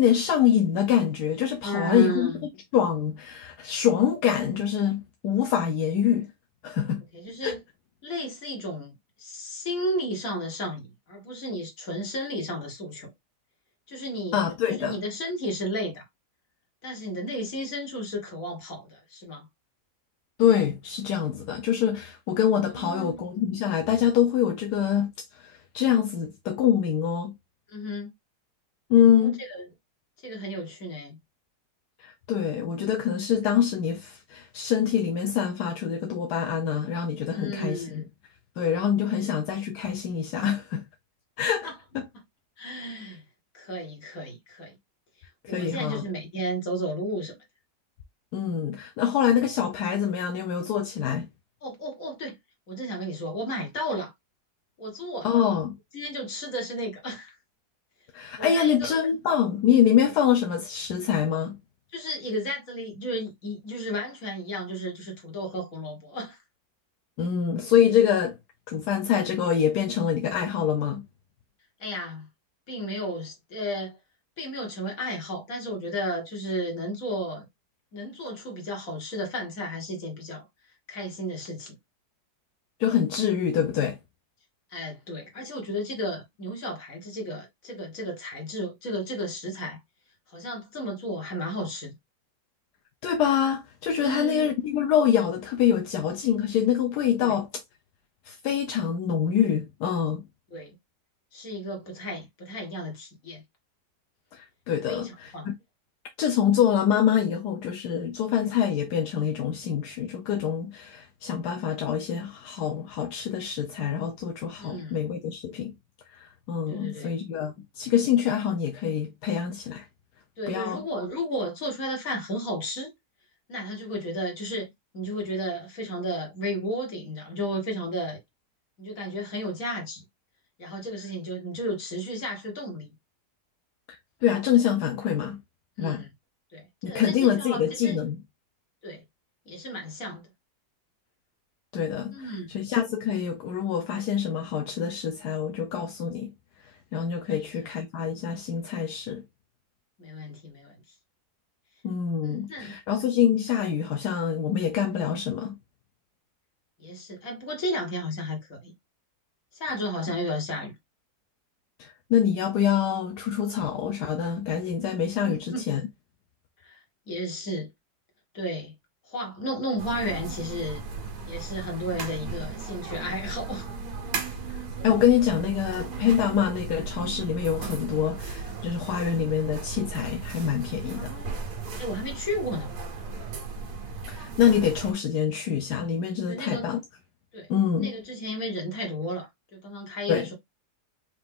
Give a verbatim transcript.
点上瘾的感觉，就是跑完以后那个嗯，爽爽感就是无法言喻。也就是类似一种心理上的上瘾，而不是你纯生理上的诉求。就是啊，你，就对的。是你的身体是累的，但是你的内心深处是渴望跑的，是吗？对，是这样子的，就是我跟我的跑友嗯沟通下来，大家都会有这个这样子的共鸣哦。嗯哼，哦，这嗯，个这个很有趣呢。对，我觉得可能是当时你 f- 身体里面散发出的这个多巴胺呢、让你觉得很开心，嗯，对，然后你就很想再去开心一下。可以可以可以，可我以哈。现在就是每天走走路什么的。嗯，那后来那个小牌怎么样？你有没有做起来？哦哦哦，对，我正想跟你说，我买到了，我做了，哦，今天就吃的是那个。我哎呀，你在一个真棒！你里面放了什么食材吗？就是 exactly 就是一就是完全一样，就是就是土豆和胡萝卜。嗯，所以这个煮饭菜这个也变成了你的爱好了吗？哎呀，并没有呃，并没有成为爱好，但是我觉得就是能做能做出比较好吃的饭菜，还是一件比较开心的事情。就很治愈，对不对？哎，对，而且我觉得这个牛小排的这个这个这个材质，这个这个食材，好像这么做还蛮好吃的。对吧？就觉得它那个嗯，那个肉咬的特别有嚼劲，而且那个味对道非常浓郁。嗯，对，是一个不太不太一样的体验，非对的。常棒。自从做了妈妈以后，就是做饭菜也变成了一种兴趣，就各种想办法找一些好好吃的食材，然后做出好美嗯，味的食品。嗯，所对对对以这个这个兴趣爱好你也可以培养起来，不对，就如要果如果做出来的饭很好吃，那他就会觉得就是你就会觉得非常的 rewarding，你知道吗？就会非常的，你就感觉很有价值，然后这个事情就你就有持续下去的动力。对啊，正向反馈嘛，对吧？嗯，对，这你肯个跟兴趣爱定了自己的好其实技能。对也是蛮像的。对的，嗯，所以下次可以，如果发现什么好吃的食材，我就告诉你，然后你就可以去可以可以，开发一下新菜式。没问题没问题。嗯，嗯，那然后最近下雨，好像我们也干不了什么。也是，哎，不过这两天好像还可以，下周好像又要下雨。那你要不要除除草啥的？赶紧在没下雨之前。也是，对，花弄弄花园其实也是很多人的一个兴趣爱好。哎，我跟你讲，那个黑大妈那个超市里面有很多，就是花园里面的器材还蛮便宜的。哎，我还没去过呢。那你得抽时间去一下，里面真的对，那个太棒了。对那嗯，个之前因为人太多了，就刚刚开业的时对。候。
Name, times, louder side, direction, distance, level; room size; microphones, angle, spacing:
voice 1, 0.0-2.3 2.7-6.3 6.6-7.0 7.4-7.5 14.3-15.0 20.4-27.3 28.9-29.4 32.0-38.0 38.6-40.8 41.4-42.0 45.4-46.0 48.3-51.3 55.2-55.8 58.1-61.6 67.2-68.3 68.7-71.0 82.8-84.0 93.0-97.6 98.3-100.2 104.3-105.5 106.2-115.7 116.1-119.9 120.5-120.8 133.9-135.4 135.8-136.0 136.8-138.2 141.7-146.3 146.6-149.2 151.8-155.5 161.8-165.8 174.8-181.2 184.1-186.8 187.5-187.9 190.1-190.3, left 9 dB, 80° left, 1.2 m, -25 dB
voice 2, 1.6-2.4 7.1-7.6 8.0-13.1 13.9-14.4 14.7-16.0 16.8-19.5 22.6-23.3 27.7-28.1 29.1-29.7 30.2-31.2 37.3-38.1 39.1-39.4 41.6-41.7 42.6-43.2 43.5-44.8 45.5-47.4 51.6-52.3 52.7-54.1 54.8-55.3 55.9-57.4 58.4-59.0 61.9-66.4 71.8-72.3 72.7-74.0 74.4-77.5 77.9-80.5 80.9-81.8 84.7-89.8 90.3-91.9 94.0-94.5 97.2-97.4 100.5-100.7 101.3-103.4 104.9-105.5 114.6-115.0 116.7-117.1 120.4-122.9 123.5-124.7 124.9-128.2 128.8-130.0 130.6-132.9 135.8-136.1 136.5-138.0 138.8-139.0 139.5-140.3 142.1-142.7 147.3-147.7 150.0-150.8 152.2-152.8 156.8-158.7 159.5-160.7 165.2-165.6 166.6-167.7 168.3-168.7 169.1-170.9 171.3-173.7 180.9-181.4 181.8-182.7 186.3-186.7 187.3-187.5 187.8-190.3, equal, 55° left, 1.9 m, -33 dB
sound 1, 169.8-184.9, right 4 dB, 65° right, 1.6 m, -36 dB
4.6 x 2.6 x 3.5 m
omnidirectional pair, 1.7 m